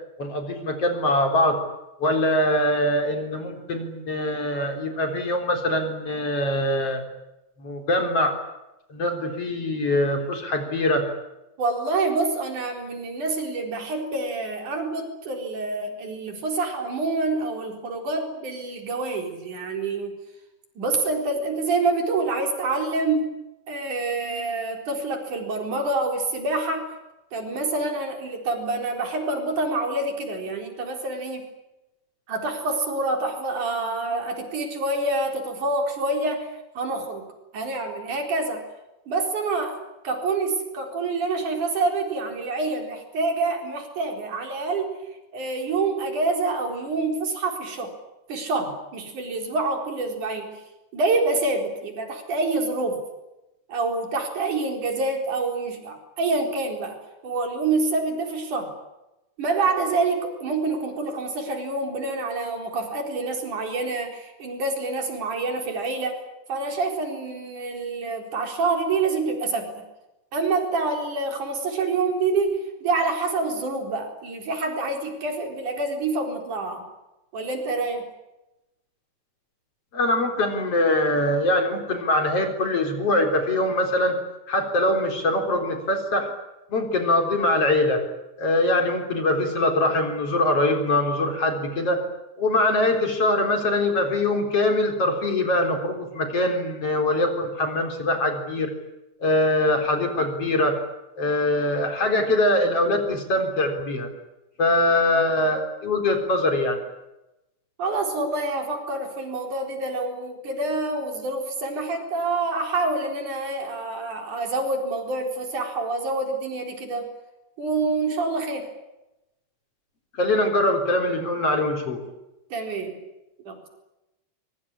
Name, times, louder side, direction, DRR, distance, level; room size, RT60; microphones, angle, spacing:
voice 1, 0.2-1.6 2.0-7.0 7.6-8.3 8.9-11.0 79.9-84.2 84.5-86.3 86.7-88.0 88.4-92.0 92.4-98.7 99.2-100.8 101.2-104.1 104.6-106.8 120.2-122.0, left 1 dB, 50° left, 5 dB, 4.8 m, -23 dB
voice 2, 11.6-20.2 20.8-23.3 23.7-26.9 27.3-31.5 32.3-36.5 36.8-38.6 39.1-39.8 40.0-44.9 45.3-47.9 48.3-50.6 50.9-53.0 53.7-57.0 57.2-58.7 59.4-66.2 66.5-69.7 70.3-76.9 77.3-78.1 107.8-117.1 117.6-118.7 122.5-123.0 123.4-123.7, right 3 dB, 75° right, 4 dB, 5.7 m, -27 dB
24.5 x 22.5 x 9.9 m, 0.95 s
omnidirectional pair, 3.5 m